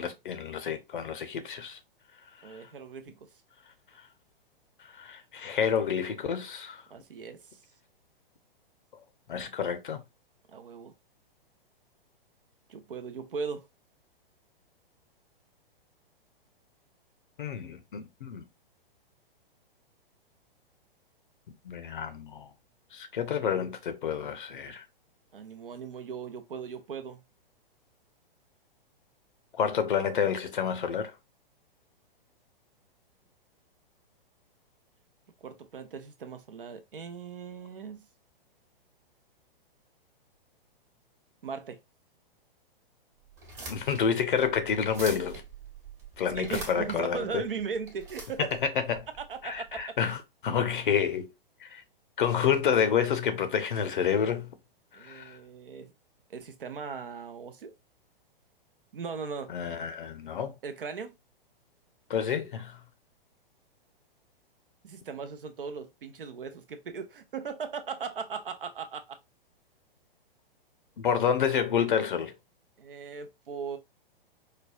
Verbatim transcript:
los, en los, con los egipcios. Eh, jeroglíficos. Jeroglíficos. Así es. ¿Es correcto? A huevo. Yo puedo, yo puedo. Mm, mm, mm. Veamos. ¿Qué otra pregunta te puedo hacer? Ánimo, ánimo, yo, yo puedo, yo puedo. ¿Cuarto planeta del sistema solar? El cuarto planeta del sistema solar es... Marte. Tuviste que repetir el nombre de los planetas sí, para acordarte. En mi mente. Ok. Conjunto de huesos que protegen el cerebro. Eh, ¿El sistema óseo? No, no, no. Uh, no. ¿El cráneo? Pues sí. El sistema óseo son todos los pinches huesos, qué pedo. ¿Por dónde se oculta el sol? Eh, por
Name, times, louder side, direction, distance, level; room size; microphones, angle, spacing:
voice 1, 0.0-1.8 5.0-6.8 9.3-10.0 17.4-18.4 21.6-22.5 22.9-24.8 29.5-31.1 43.7-45.4 46.2-47.4 48.9-49.0 49.4-51.3 51.6-51.8 52.2-54.5 55.0-55.4 59.5-60.5 62.1-62.8 71.0-72.3, left 7 dB, 60° left, 0.6 m, -29 dB
voice 2, 2.4-3.3 6.9-7.6 10.5-10.9 12.7-13.7 25.3-27.2 35.4-38.1 41.4-41.8 46.3-48.6 49.3-50.0 54.9-55.9 56.3-57.7 58.9-59.5 60.6-61.1 64.8-69.2 72.8-73.8, right 6 dB, 70° right, 0.7 m, -38 dB
sound 1, 43.3-49.8, right 3 dB, 25° right, 1.2 m, -44 dB
4.8 x 2.2 x 2.3 m
figure-of-eight pair, 110°, 29 cm